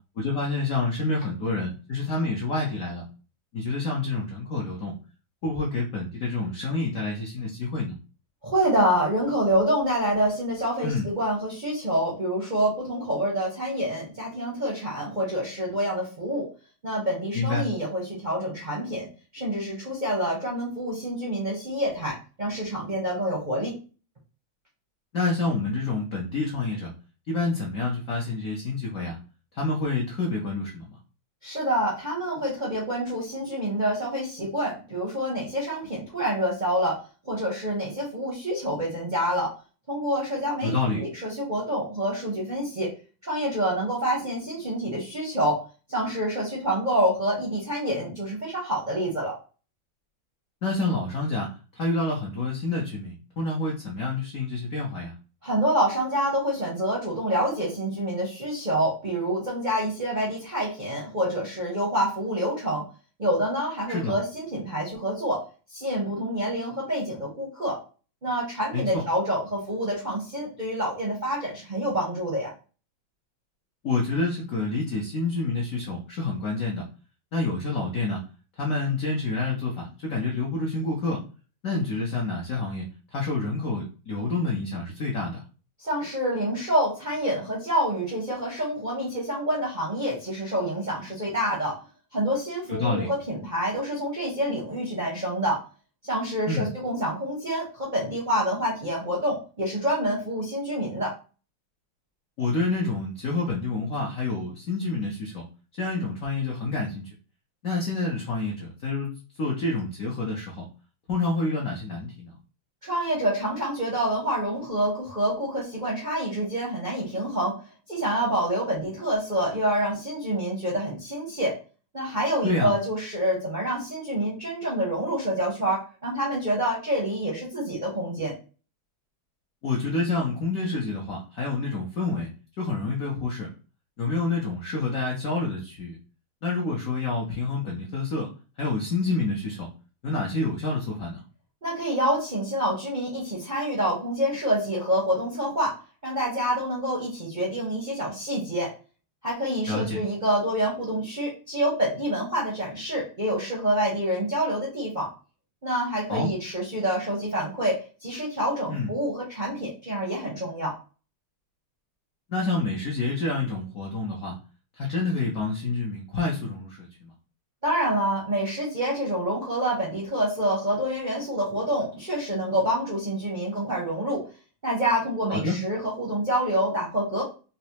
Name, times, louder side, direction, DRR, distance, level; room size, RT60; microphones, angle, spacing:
voice 1, 0.2-3.0 3.5-4.9 5.4-7.9 10.8-11.1 17.3-17.7 25.1-26.9 27.3-29.2 29.5-30.8 40.6-41.0 50.6-51.5 51.7-55.1 63.9-64.1 68.7-69.0 73.8-76.8 77.3-78.2 78.6-81.2 81.6-82.8 83.1-85.4 92.8-93.1 96.5-96.7 102.4-105.4 105.8-107.0 107.6-109.1 109.4-110.6 111.1-112.3 122.4-122.7 129.6-132.3 132.6-133.5 134.0-136.0 136.4-138.3 138.6-139.7 140.0-141.2 149.7-150.0 156.1-156.3 158.7-158.9 162.3-164.3 164.8-167.1 175.3-175.6, left 3 dB, 60° left, -2 dB, 0.9 m, -28 dB
voice 2, 8.4-16.5 16.8-19.1 19.3-23.7 31.4-39.5 39.9-42.9 43.2-45.6 45.9-49.4 55.4-62.9 63.2-65.4 65.7-67.8 68.2-72.5 85.8-91.8 92.1-95.6 96.0-101.1 112.8-117.6 117.9-121.5 121.9-128.3 141.6-145.8 146.0-148.7 149.2-155.1 155.6-160.7 167.6-174.2 174.6-177.2, equal, 45° right, -4 dB, 0.6 m, -27 dB
4.1 x 2.3 x 2.8 m, 0.35 s
omnidirectional pair, 2.2 m